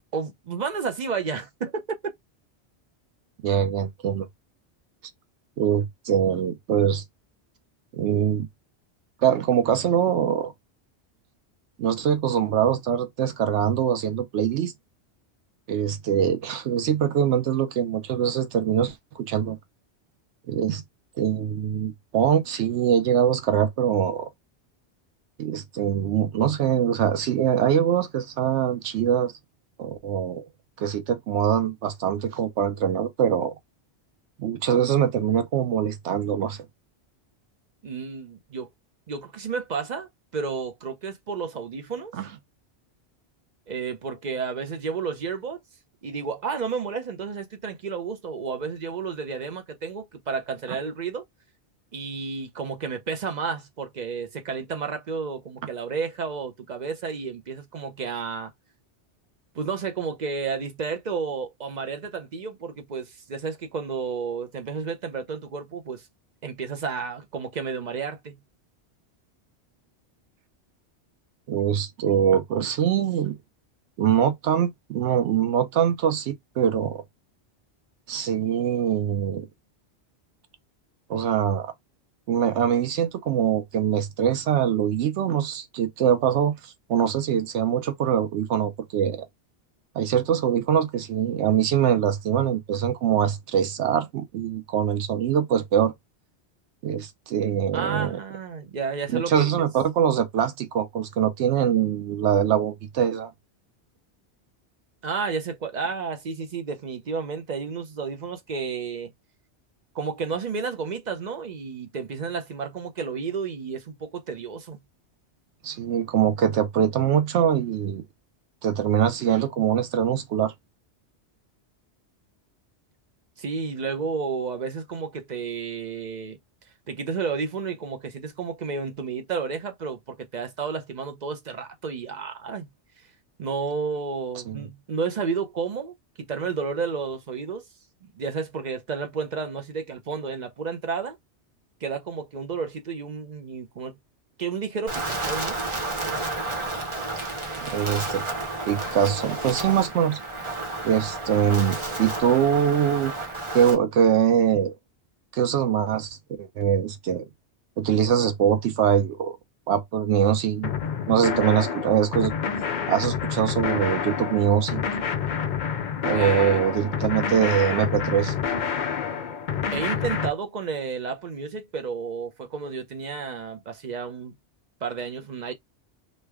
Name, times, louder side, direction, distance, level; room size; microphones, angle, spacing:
voice 1, 0.1-2.1 37.8-38.7 39.1-42.1 43.7-45.6 46.0-51.2 51.9-58.5 59.5-66.0 66.4-68.4 97.7-99.5 105.0-109.1 109.9-114.8 123.4-126.4 126.9-132.7 133.4-137.6 138.0-141.2 141.8-144.0 144.4-145.6 166.1-167.1 169.7-174.3 174.8-175.5, right 5 dB, 50° right, 0.6 m, -31 dB
voice 2, 3.4-4.3 5.6-7.0 7.9-8.5 9.2-10.5 11.8-14.7 15.7-19.6 20.5-20.8 21.2-24.3 25.4-29.3 29.8-30.5 30.8-33.5 34.4-36.6 42.1-42.3 71.5-73.4 74.0-77.0 78.1-79.5 81.1-81.7 82.3-89.3 89.9-95.9 96.8-98.2 99.1-103.3 115.6-118.0 118.6-120.5 134.5-134.6 147.6-148.2 148.7-150.2 150.8-153.1 153.5-154.7 155.3-157.3 157.8-159.3 159.7-160.7 161.1-162.3 162.9-164.8 166.0-168.3, right 9 dB, 80° right, 0.9 m, -23 dB
Wind, 144.9-153.7, right 2 dB, 30° right, 0.9 m, -31 dB
sound 1, 160.6-170.3, left 7 dB, 55° left, 0.6 m, -28 dB
3.2 x 2.1 x 3.3 m
omnidirectional pair, 1.2 m